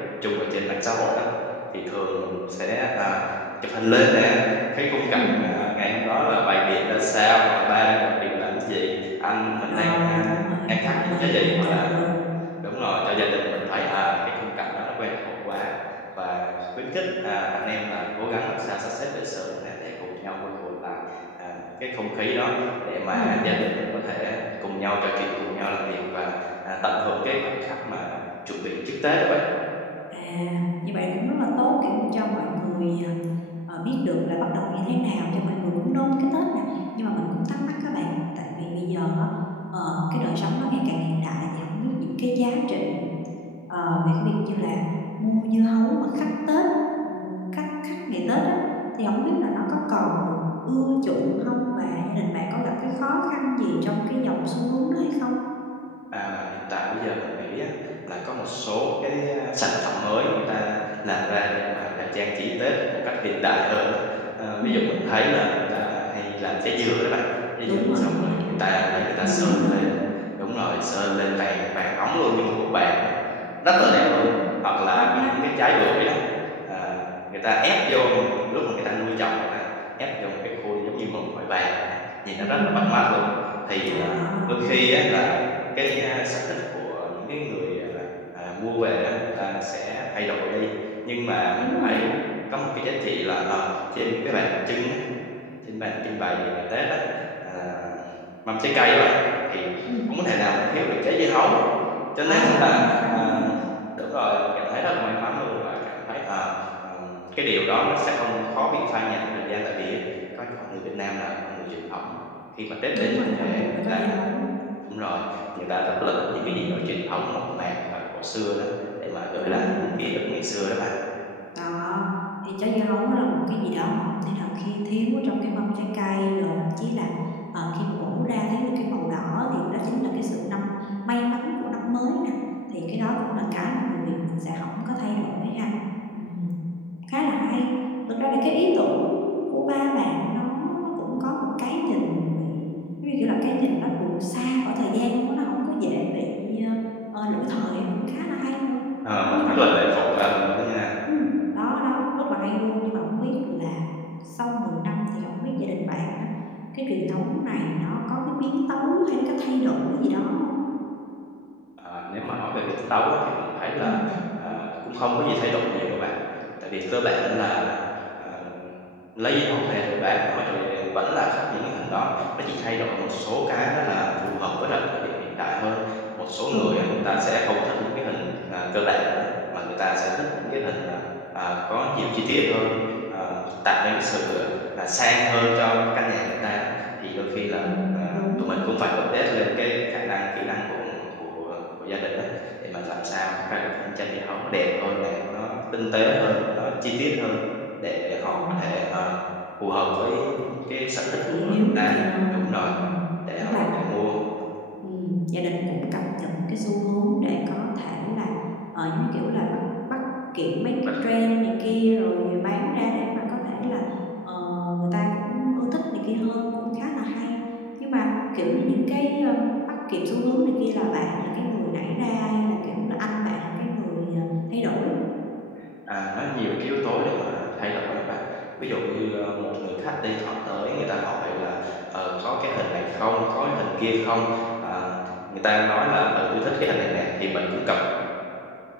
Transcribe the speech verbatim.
chụp ở trên mạng xã hội đó, thì thường sẽ, à, chụp hình lên nè, cái khung cảnh, Ừm. à, ngày hôm đó là bày biện ra sao, rồi ba đang làm việc làm cái gì, anh mình đang, Ờ, a, đúng rồi, đang cắt nó những cái gì, hiện hoặc thực là hơn. đúng rồi, cho gia đình mình thấy, à, cái khung cảnh đó nó quen thuộc quá và khuyến khích, à, anh em là cố gắng làm sao sắp xếp lịch sự nè, để cùng nhau quây quần lại, à, cái không khí đó để mà Ừm. gia đình mình có thể cùng nhau trò chuyện, cùng nhau làm việc và, à, tận hưởng cái khoảnh khắc mà chuẩn bị trước Tết đó bạn. À, như vậy cũng rất là tốt, kiểu, cho mọi người, ờ, ờ, biết được là bắt đầu như thế nào, cho mọi người cũng đón cái Tết nè. Nhưng mà mình cũng thắc mắc á bạn, tại vì bây giờ á, ờ, cái đời sống nó ngày càng hiện đại thì hổng biết những cái giá trị, ờ, về cái việc như là mua dưa hấu mà khắc Tết, ừm, khắc khắc ngày Tết á, thì hổng biết là nó có còn được ưa chuộng hông? Và gia đình bạn có gặp cái khó khăn gì trong cái dòng xu hướng đó hay không? À, hiện tại bây giờ mình nghĩ á, là có một số cái, a, sản phẩm mới người ta làm ra để mà người ta trang trí Tết một cách hiện đại hơn á. Ờ, ví dụ mình Ừm. thấy là người ta hay làm trái dừa đó bạn, trái Đúng dừa rồi, xong đúng rồi rồi, người ta lấy người ta mình biết sơn đó. lên đúng rồi, sơn lên vàng vàng óng luôn như một cục vàng vậy đó, rất là đẹp luôn. Ừm, Hoặc là có mắt. những cái trái bưởi đó, ờ, người ta ép vô lúc mà người ta nuôi trồng á, ép vô một cái khuôn giống như một quả vàng vậy đó, nhìn nó rất là bắt mắt luôn. Ừm, Thì, à, đôi đó. khi á là cái, a, sở thích của những cái người, à, à, mua về á, người ta sẽ thay đổi đi, nhưng mà mình Đúng rồi. thấy có một cái giá trị là, ờ, trên cái bàn trưng á, trên bàn trưng bày ngày Tết á, à, mâm trái cây á bạn, thì Ừm. không có thể nào mà thiếu được trái dưa hấu. Cho nên À, là, may mắn à ha. đúng rồi, mình cảm thấy rất là may mắn luôn và cảm thấy, ờ, ờm, cái điều đó nó sẽ không khó bị phai nhạt theo thời gian, tại vì á, có con người Việt Nam là con người truyền thống, khi mà Tết đến Đúng rồi, xuân bắt về á, buộc người phải có dưa ta hấu. đúng rồi, người ta rất là thích những cái gì đó truyền thống, mộc mạc và cổ xưa đó, để mà gợi Đúng lại rồi. những ký ức ngày xưa đó bạn. Đó, thì trái dưa hấu nó là một cái gì đó mà hổng thể nào khi thiếu ở trong cái mâm trái cây, rồi thậm chí là, ờ, khi mà bổ ra thấy được cái màu đỏ thì đó chính là cái sự năm may mắn của năm mới nè, thì cái đó cũng là cái mà người Việt mình sẽ hổng có thay đổi ha. Ừm, khá là hay. Thực ra là cái ý tưởng của ba bạn nó nó cũng có một cái nhìn bị giống như, kiểu là, cái nhìn nó vượt xa khỏi thời gian luôn á, nó hổng có dễ bị, ơ, ờ, lỗi thời á, cũng khá là hay luôn. Đó, Ờ, nhưng mà rất là lệ thuộc vào luôn đó nha. Ừm, đó, đó, rất là hay luôn, nhưng mà hổng biết là sau mười năm thì hổng biết gia đình bạn á, cái truyền thống này nó có cái biến tấu hay nó có thay đổi gì đó hông? Ờ, nếu mà nói về biến tấu á, thì mình thấy là, Ừm. ờ, cũng không có gì thay đổi nhiều đâu bạn. Tại vì cơ bản là, ờ, lấy dưa hấu về rồi bán thôi, rồi vẫn là khắc những cái hình đó, nó chỉ thay đổi một số cái đó là phù hợp với lại thời điểm hiện đại hơn. Một số người Ừ. á, người ta sẽ không thích những cái hình, ờ, cơ bản nữa, mà người ta sẽ thích những cái hình, ờ, ờ, có nhiều chi tiết hơn, ờ, tạo nên cái sự, à, sang hơn cho cái căn nhà người ta đó. Thì đôi khi là, Ừm, ờ, đúng. tụi mình cũng phải update lên cái khả năng, kỹ năng của của của gia đình á, để mà làm sao khắc ra được những tranh dưa hấu nó đẹp hơn nè, nó tinh tế hơn, nó chi tiết hơn để họ có Ồ. thể, ờ, phù hợp với cái sở thích Thị của hiếu người người ta. dân, Đúng rồi, ừm, để tức họ có là thể mua. ừm, gia đình cũng cập nhật cái xu hướng để có thể là, ờ, giống như, kiểu là, bắt bắt kịp mấy cái trend này kia, rồi bán ra để mà có thể là, ờ, người ta cũng ưa thích này kia hơn, cũng khá là hay. Nhưng mà, kiểu như, những cái, ưm, bắt kịp xu hướng này kia là bạn là cái người nảy ra hay là, kiểu là, anh bạn là cái người, ờ, thay đổi? À, nó nhiều cái yếu tố để mà thay đổi lắm bạn. Ví dụ như, ơ, một người khách đi, họ tới người ta hỏi là "Ờ, có cái hình này không? Có cái hình kia không?" Ờ, người ta nói là "Ừ, tui thích cái hình này nè." Thì mình cũng cập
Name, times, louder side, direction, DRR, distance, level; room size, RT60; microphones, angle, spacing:
voice 1, 0.2-1.3 1.7-3.4 3.6-10.4 10.7-11.9 12.6-15.7 16.2-21.6 21.9-28.2 28.5-29.5 56.1-57.7 58.1-60.8 61.0-67.2 67.6-69.8 70.4-74.3 74.6-79.7 80.0-82.0 82.2-82.6 82.9-84.2 84.5-85.4 85.7-88.0 88.3-92.1 92.5-93.7 94.0-95.0 95.7-98.1 98.5-99.2 99.5-101.6 102.2-103.5 103.9-110.0 110.4-112.1 112.6-114.2 114.9-118.7 119.0-120.9 149.0-151.0 161.8-164.0 164.4-168.7 169.2-181.0 181.3-197.4 197.8-199.2 199.6-202.0 202.3-202.7 203.3-204.2 225.9-237.8, left 1 dB, 10° left, -5 dB, 0.3 m, -25 dB
voice 2, 9.7-12.2 23.1-23.3 30.1-33.2 33.7-38.1 38.4-39.3 39.7-43.1 43.7-44.8 45.2-46.7 47.0-48.6 49.0-50.4 50.7-55.4 64.6-64.8 67.7-68.4 69.2-69.8 73.7-74.3 75.0-75.3 82.4-82.7 83.9-84.6 91.6-91.9 99.9-100.1 102.3-103.5 112.9-114.4 116.2-116.7 119.4-119.8 121.6-122.1 122.4-127.1 127.5-130.8 131.1-132.3 132.7-135.7 136.1-136.5 137.1-137.7 138.1-142.7 143.0-146.8 147.1-148.8 149.2-149.6 151.0-151.3 151.5-153.9 154.4-156.3 156.7-160.6 163.8-164.0 176.5-176.7 187.4-188.5 198.2-198.5 201.2-203.0 203.4-203.7 204.8-208.3 208.7-209.6 209.9-210.0 210.3-213.8 214.2-217.4 217.8-225.0, left 1 dB, 60° left, -1 dB, 0.5 m, -25 dB
4.0 x 2.6 x 4.4 m, 2.7 s
head